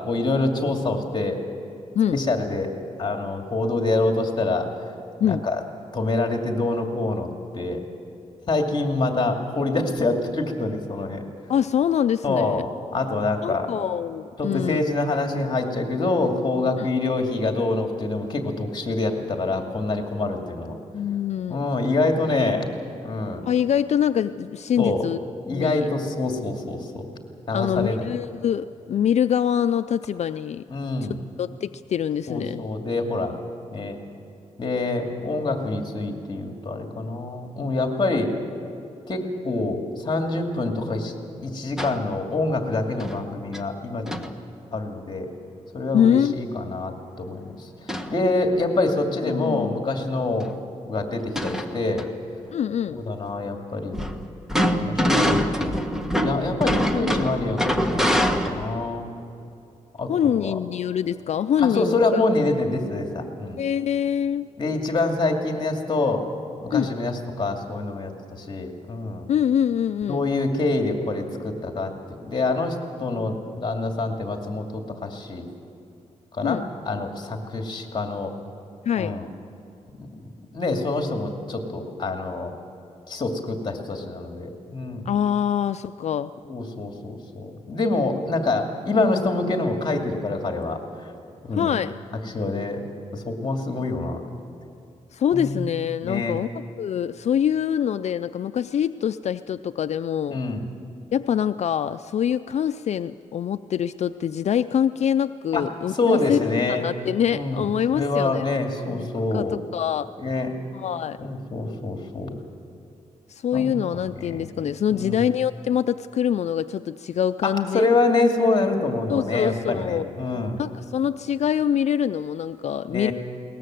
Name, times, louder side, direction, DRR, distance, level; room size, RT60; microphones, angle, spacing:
voice 1, 0.0-1.4 2.1-2.7 3.0-4.7 5.3-5.6 5.9-7.3 7.5-7.8 8.5-11.2 12.2-13.7 14.4-20.8 21.5-22.7 23.0-23.4 24.8-25.0 25.4-27.1 27.5-28.1 30.7-31.2 32.3-33.4 33.7-34.0 34.6-38.3 39.1-44.3 44.7-45.3 45.7-47.7 48.1-50.5 50.9-52.1 52.9-54.0 54.8-55.8 56.2-58.2 58.4-59.1 60.0-60.6 61.6-63.6 64.6-66.2 66.6-69.3 70.1-75.5 76.4-78.3 79.0-79.3 80.0-80.1 80.5-82.5 83.1-85.1 86.4-90.8 91.4-91.8 92.3-92.8 93.1-94.4 95.3-95.7 96.0-96.4 100.3-100.6 105.5-105.6 105.9-106.9 107.3-107.7 107.9-109.6 110.2-110.5 111.2-112.4 113.5-113.7 114.2-114.5 114.9-115.2 117.4-120.6 122.9-123.1, left 2 dB, 35° left, 3 dB, 2.5 m, -26 dB
voice 2, 11.5-12.6 13.4-14.8 16.8-16.9 20.9-21.6 23.5-25.2 25.5-25.9 27.5-30.6 31.4-32.6 45.9-46.4 49.3-49.9 52.5-53.0 60.1-62.2 63.6-64.5 66.7-66.9 69.3-70.3 76.4-76.6 78.9-79.1 85.1-86.3 91.5-92.0 95.1-96.5 96.8-100.4 101.1-108.4 108.8-109.1 109.3-110.1 110.7-111.2 113.3-117.8 119.1-120.1 120.6-123.1, left 9 dB, 60° left, 11 dB, 0.4 m, -24 dB
sound 1, 41.8-42.1 43.0-43.2 43.5-43.6 44.1-44.3 47.9-48.1 48.6-48.7 50.0-50.1 50.4-50.5 51.1-52.0 53.9-58.8, equal, 5° right, 1.4 m, -24 dB
22.0 x 19.5 x 7.8 m, 2.6 s
wide cardioid pair, 115°, 13 cm